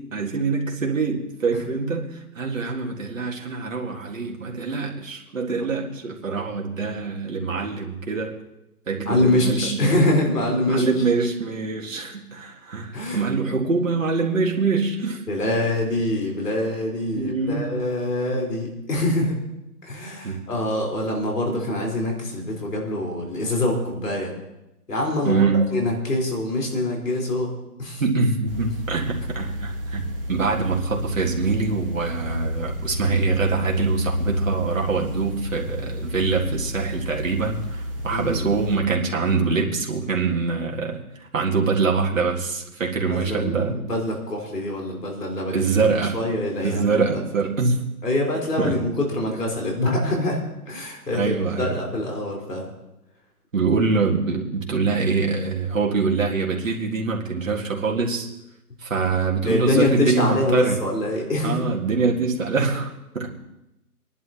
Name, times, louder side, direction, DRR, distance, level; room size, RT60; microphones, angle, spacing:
voice 1, 0.1-8.4 8.9-9.9 10.7-15.3 17.2-17.7 20.2-20.4 25.3-25.7 28.0-41.0 41.3-43.8 45.5-46.1 46.6-47.8 48.6-48.7 51.2-51.7 53.5-58.3 58.8-60.8 61.4-63.4, right 4 dB, 55° right, -1 dB, 1.9 m, -24 dB
voice 2, 9.1-11.1 12.9-13.2 15.3-19.4 19.8-24.3 24.9-27.5 27.8-28.0 38.1-38.5 43.1-47.3 48.0-52.7 59.5-61.7, left 1 dB, 75° left, -1 dB, 4.5 m, -25 dB
sound 1, 28.5-38.8, equal, 35° right, 1.7 m, -30 dB
24.5 x 11.0 x 3.0 m, 0.92 s
hypercardioid pair, 170°, 48 cm